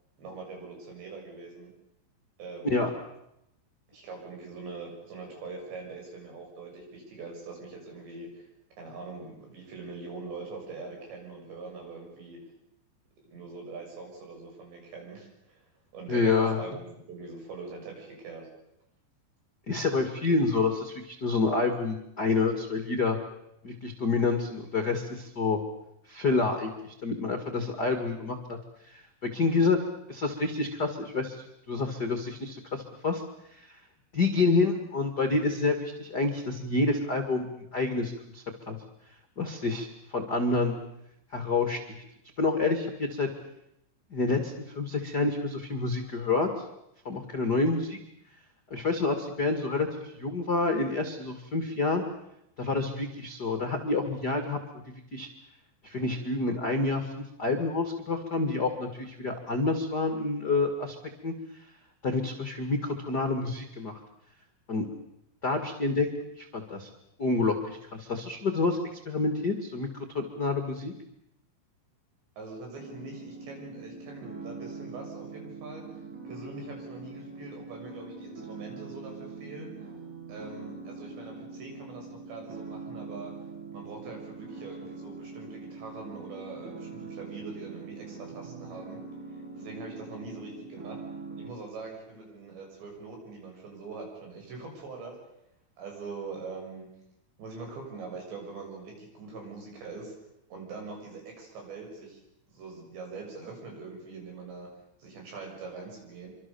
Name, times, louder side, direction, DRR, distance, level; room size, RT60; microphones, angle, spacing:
voice 1, 0.2-1.7 2.4-2.9 3.9-8.5 8.8-12.4 13.2-15.6 15.9-18.5 72.4-75.8 76.3-79.7 80.3-83.3 83.7-89.0 89.3-91.0 91.3-95.2 95.8-96.9 97.4-100.1 100.5-102.2 102.5-104.7 105.0-106.3, right 3 dB, 65° right, 1 dB, 9.3 m, -43 dB
voice 2, 16.1-16.6 19.7-23.2 23.6-25.6 26.1-28.6 28.9-29.0 29.3-29.8 30.1-33.2 33.5-33.8 34.1-38.8 39.4-40.8 41.3-42.0 42.4-43.3 44.1-46.5 47.0-48.0 48.7-52.0 52.6-55.3 55.8-60.9 61.2-61.3 62.0-64.0 64.7-64.9 65.4-66.1 66.4-66.9 67.2-70.9, left 3 dB, 45° left, 6 dB, 1.3 m, -28 dB
sound 1, 72.8-91.5, right 4 dB, 90° right, 7.6 m, -43 dB
26.5 x 25.0 x 7.1 m, 0.83 s
omnidirectional pair, 5.5 m